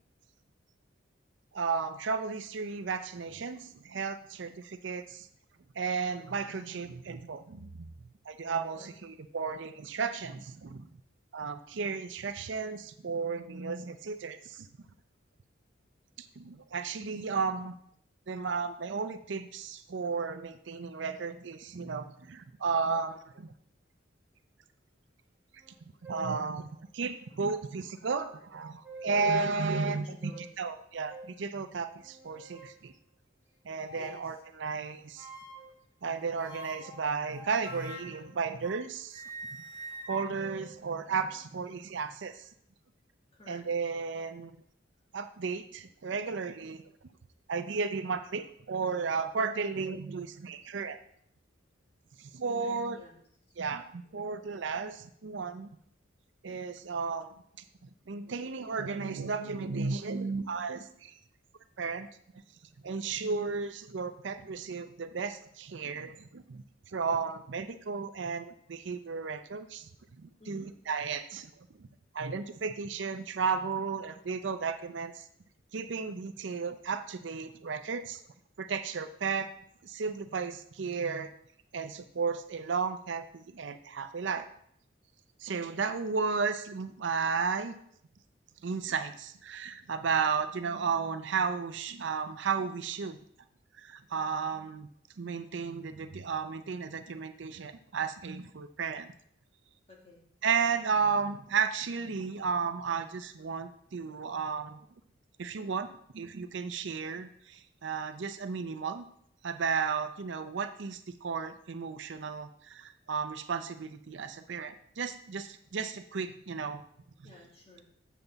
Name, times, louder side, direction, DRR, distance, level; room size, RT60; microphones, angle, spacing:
voice 1, 1.5-5.3 5.8-7.9 8.3-10.9 11.3-14.7 16.2-17.7 18.3-23.5 26.1-26.7 26.9-30.1 30.6-32.9 33.6-35.3 36.0-39.2 40.1-42.5 43.5-44.5 45.1-46.8 47.5-51.0 52.2-53.0 53.6-55.7 56.4-57.3 57.8-61.1 61.8-62.1 62.8-69.9 70.2-71.5 71.8-71.9 72.1-75.3 75.7-78.2 78.6-79.5 79.8-81.3 81.7-84.5 85.4-87.8 88.6-93.2 93.8-94.9 95.2-99.1 100.4-104.8 105.4-105.9 106.1-109.0 109.4-116.8, right 5 dB, 70° right, 10 dB, 0.5 m, -34 dB
sound 1, 25.6-25.7 26.0-26.4 27.2-27.3 28.5-29.3 29.7-29.9 30.3-30.5 31.1-31.4 32.0-32.8 33.8-34.2 35.2-35.8 36.4-38.9 39.1-41.4, right 2 dB, 15° right, 1.5 m, -46 dB
voice 2, 29.1-30.5 34.0-34.3 43.3-43.6 52.4-53.2 70.4-70.7 99.9-100.2 117.2-117.8, left 1 dB, 30° left, -2 dB, 1.9 m, -52 dB
7.5 x 7.0 x 3.9 m, 0.67 s
head